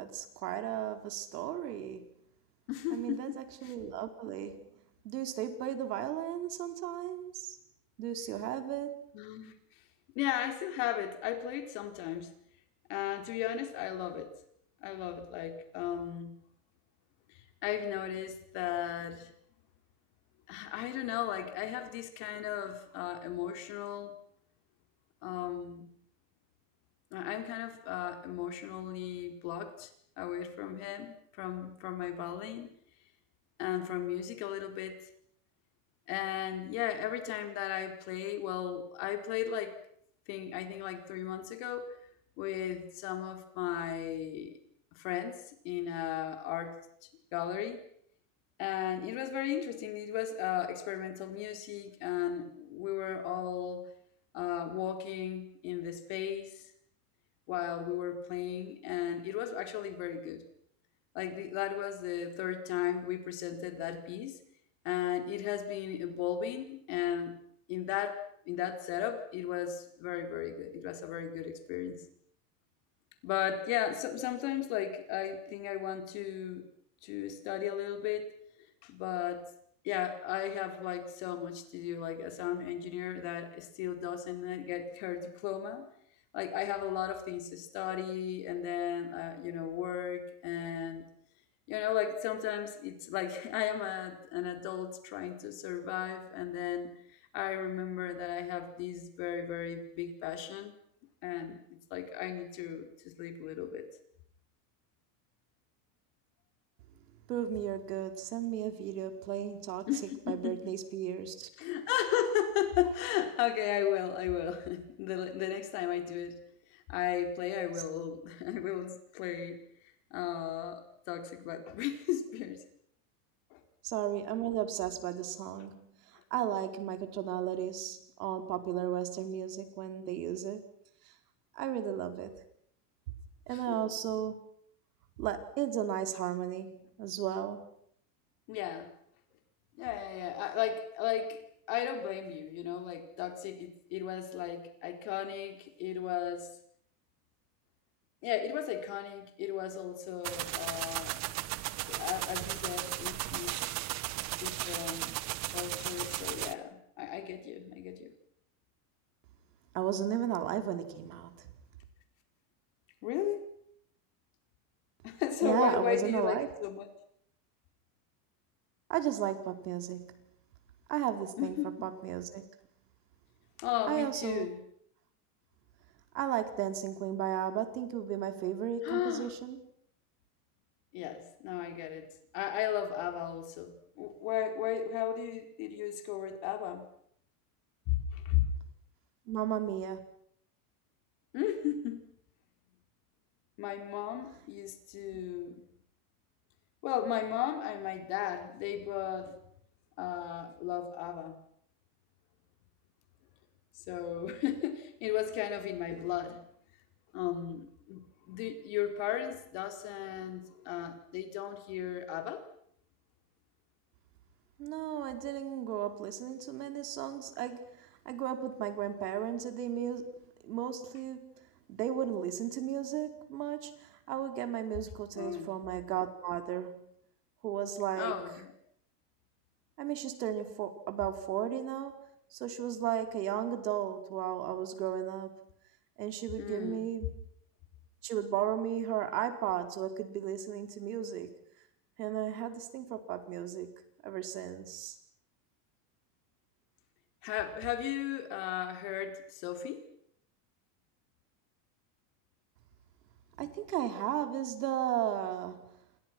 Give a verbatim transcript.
That's quite a, a story. I mean, that's actually lovely. Do you still play the violin sometimes? Do you still have it? Yeah, I still have it. I play it sometimes. Uh, to be honest, I love it. I love it. Like, um, I've noticed that I don't know. Like, I have this kind of uh, emotional. Um, I'm kind of uh, emotionally blocked away from him, from from my violin and from music a little bit. And yeah, every time that I play, well, I played like thing I think like three months ago with some of my friends in a art gallery, and it was very interesting. It was uh, experimental music, and we were all uh, walking in the space while we were playing, and it was actually very good. Like the, that was the third time we presented that piece, and it has been evolving. And in that in that setup, it was very very good. It was a very good experience. But yeah, so, sometimes like I think I want to to study a little bit, but yeah, I have like so much to do. Like a sound engineer that still doesn't get her diploma, like I have a lot of things to study, and then uh, you know, work, and you know, like sometimes it's like I am a, an adult trying to survive, and then I remember that I have this very very big passion, and it's like I need to to sleep a little bit. Prove me you're good. Send me a video playing Toxic by Britney Spears. Okay, I will. I will. The, the next time I do it, I play. I will. I will play uh, "Toxic" by Britney Spears. Sorry, I'm really obsessed by the song. I like microtonalities on popular Western music when they use it. I really love it. And I also like it's a nice harmony as well. Yeah, yeah, yeah. yeah. I, like, like I don't blame you. You know, like "Toxic." It, it was like iconic. It was, yeah, it was iconic. It was also, uh, a- as you said, it, different cultures. So yeah, I, I get you. I get you. I wasn't even alive when it came out. Really? So Yeah, why I why do wasn't you like it alive. so much? I just like pop music. I have this thing for pop music. Oh, I me also too. I like Dancing Queen by ABBA. I think it would be my favorite composition. Yes, now I get it. I, I love ABBA also. Why why how did you, did you discover ABBA? Mamma Mia. My mom used to, well, my mom and my dad, they both uh, love ABBA. So it was kind of in my blood. Um, the, your parents doesn't uh, they don't hear ABBA? No, I didn't grow up listening to many songs. I I grew up with my grandparents and they mu- mostly they wouldn't listen to music much. I would get my musical taste Oh, from my godmother, who was like, oh, I mean, she's turning for about forty now, so she was like a young adult while I was growing up. And she would give mm, me, she would borrow me her iPod so I could be listening to music. And I had this thing for pop music ever since. have have you uh, heard Sophie? I think I have is the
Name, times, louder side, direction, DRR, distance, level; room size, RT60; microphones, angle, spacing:
voice 1, 0.0-2.0 2.9-4.7 5.0-7.6 8.0-9.0 107.3-109.9 110.3-111.5 123.8-130.7 131.5-132.4 133.5-134.5 135.2-137.7 159.7-161.5 165.4-166.5 168.9-170.2 170.9-172.4 173.9-174.5 176.1-179.6 189.3-190.0 195.1-195.2 214.6-221.3 221.7-226.8 227.4-228.2 229.8-232.0 232.3-235.5 236.0-237.2 238.0-241.3 242.0-243.7 244.0-245.0 253.4-255.7, right 11 dB, 85° right, 7 dB, 4.8 m, -35 dB
voice 2, 2.7-3.7 9.1-9.6 10.1-12.3 12.9-14.3 14.8-16.3 17.3-19.3 20.5-24.1 25.2-25.8 27.1-29.9 30.2-32.7 33.6-35.0 36.1-39.7 40.3-42.0 42.4-44.6 44.9-46.8 47.3-47.8 48.6-53.9 54.3-56.6 57.5-60.4 61.1-64.4 64.8-67.4 67.7-72.0 73.2-76.7 77.0-78.3 78.8-79.5 79.8-85.9 86.3-91.1 91.7-100.7 101.2-103.9 109.9-110.7 111.6-116.4 116.7-119.6 120.1-122.6 123.5-123.6 133.5-133.9 138.5-138.9 139.8-141.4 141.7-146.5 148.2-151.1 151.9-153.7 154.3-155.1 155.5-158.1 163.0-163.5 165.0-166.9 171.4-171.9 173.6-174.6 178.8-179.3 180.9-182.1 182.3-186.8 187.9-188.5 191.3-192.0 193.6-195.6 196.8-199.4 200.0-201.4 203.7-206.4 207.1-208.0 208.2-212.4 225.1-225.5 228.0-228.5 236.4-236.8 247.2-249.8, left 11 dB, 50° left, 6 dB, 4.7 m, -35 dB
sound 1, 150.2-156.5, right 18 dB, 35° right, 1.1 m, -36 dB
29.5 x 28.0 x 6.2 m, 0.67 s
supercardioid pair, 170°, 46 cm